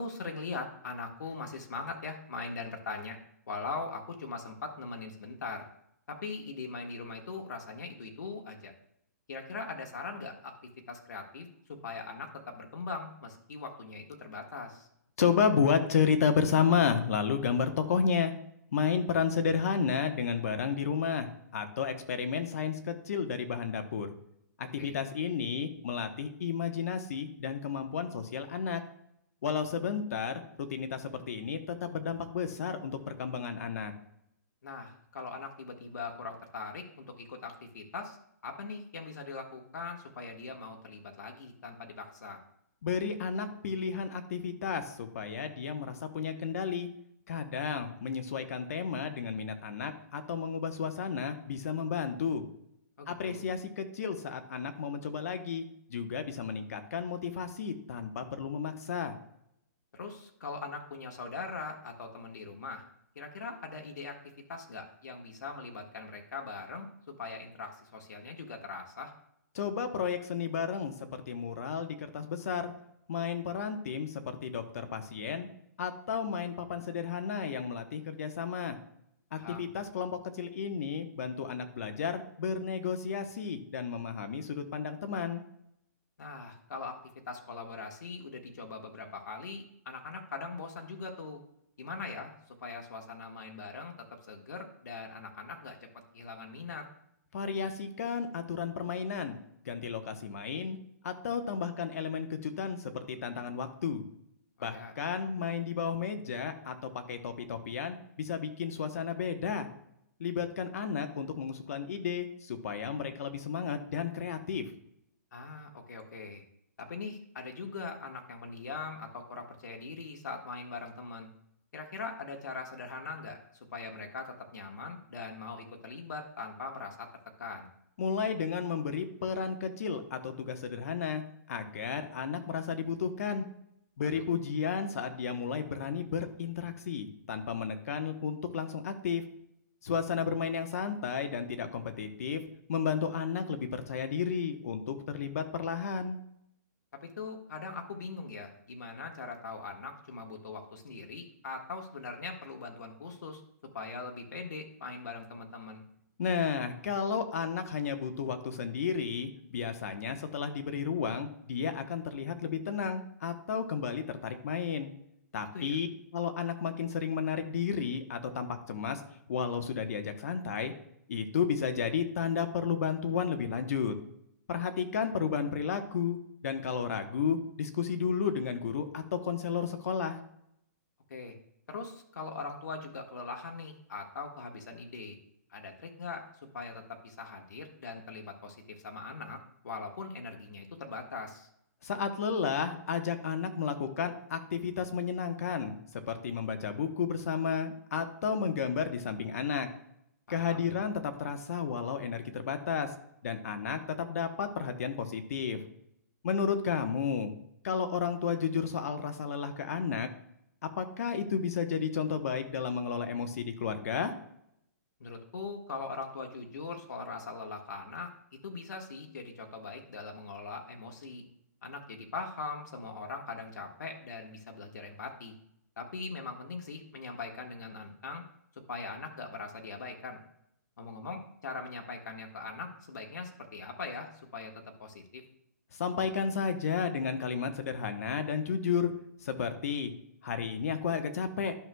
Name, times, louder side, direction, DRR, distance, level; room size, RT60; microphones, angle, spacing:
voice 1, 0.0-3.2 3.5-5.7 6.1-8.7 9.3-10.5 10.9-14.9 24.8-25.0 34.6-38.2 38.4-42.4 53.0-53.5 59.9-62.8 63.1-64.2 64.5-69.1 79.3-79.7 86.2-87.0 87.3-91.4 91.8-95.8 96.1-96.9 104.6-104.9 115.3-116.4 116.8-121.3 121.7-123.4 123.7-127.1 127.4-127.7 134.0-134.3 147.0-153.4 153.7-155.8 165.5-165.8 181.1-181.4 181.7-185.2 185.5-186.2 186.5-191.5 200.3-200.6 215.0-218.1 218.4-221.3 221.6-225.3 225.8-228.2 228.7-230.2 230.8-234.5 234.8-235.2, left 4 dB, 80° left, 2 dB, 1.4 m, -41 dB
voice 2, 15.2-18.3 18.7-24.1 24.6-28.8 29.4-33.9 42.8-46.9 47.3-52.4 53.1-55.6 55.9-59.2 69.5-72.7 73.1-75.5 75.8-78.8 79.3-85.4 97.3-99.4 99.6-100.8 101.0-104.0 104.6-109.7 110.2-114.7 128.0-131.2 131.5-133.5 134.0-139.2 139.8-142.4 142.7-146.2 156.2-164.9 165.3-165.9 166.1-169.0 169.3-170.7 171.1-173.9 174.5-176.2 176.4-180.2 191.8-199.7 200.3-202.9 203.2-205.6 206.2-207.3 207.6-210.1 210.8-214.1 235.8-238.9 239.2-239.9 240.2-241.5, left 7 dB, 55° left, 8 dB, 1.0 m, -32 dB
12.0 x 6.1 x 2.3 m, 0.74 s
hypercardioid pair, 165°, 9 cm